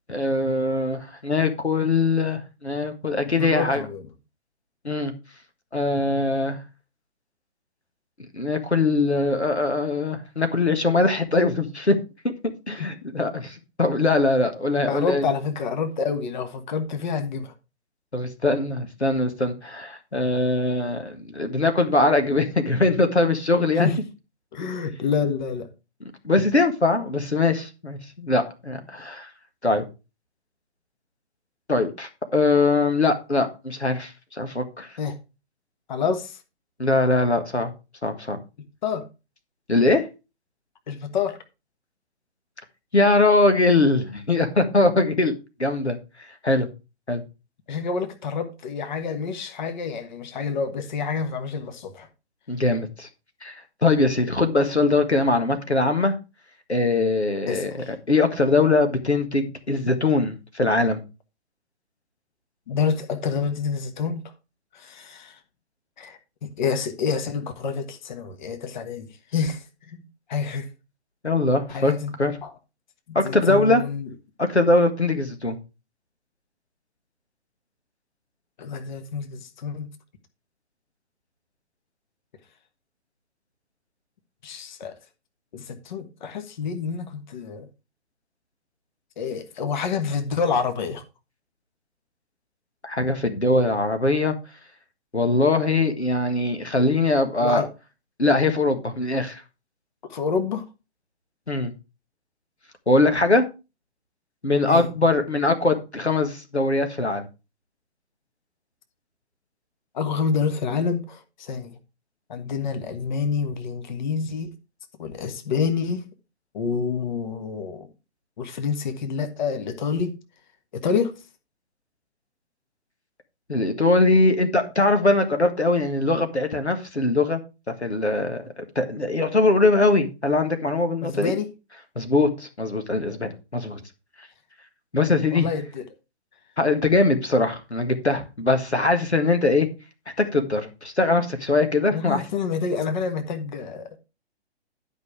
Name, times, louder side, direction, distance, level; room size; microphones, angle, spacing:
voice 1, 0.1-3.8 4.8-5.1 5.7-6.6 8.3-12.0 12.2-12.3 12.7-15.3 18.1-23.9 26.2-29.3 29.6-29.8 31.7-34.9 36.8-37.7 38.0-38.4 39.7-40.1 42.9-45.3 45.6-46.0 46.4-46.7 47.1-47.2 52.5-53.1 53.4-53.6 53.8-56.1 56.7-57.7 58.1-61.0 71.2-71.9 72.2-72.3 73.1-73.8 74.4-75.6 92.8-94.3 95.1-97.6 98.2-99.4 101.5-101.7 102.9-103.5 104.4-107.2 123.5-127.4 127.7-131.3 131.9-133.8 134.9-135.5 136.6-139.7 140.2-142.2, left 2 dB, 85° left, 1.7 m, -21 dB
voice 2, 3.2-4.1 12.8-12.9 14.9-17.5 23.7-24.0 24.5-25.7 35.0-35.2 35.9-36.4 38.8-39.1 40.9-41.4 47.7-52.1 57.5-57.9 62.7-64.3 64.7-65.4 66.0-69.1 69.3-70.0 70.3-70.7 71.7-72.1 72.4-72.5 73.1-74.1 78.6-79.9 84.4-84.9 85.5-87.7 89.2-91.0 97.4-97.7 100.1-100.6 104.7-104.9 109.9-111.8 112.3-114.5 115.0-116.0 116.5-117.9 118.4-120.1 120.7-121.1 131.0-131.5 135.3-135.8 141.9-144.0, left 6 dB, 45° left, 1.4 m, -27 dB
11.0 x 5.4 x 4.7 m
figure-of-eight pair, 125°, 33 cm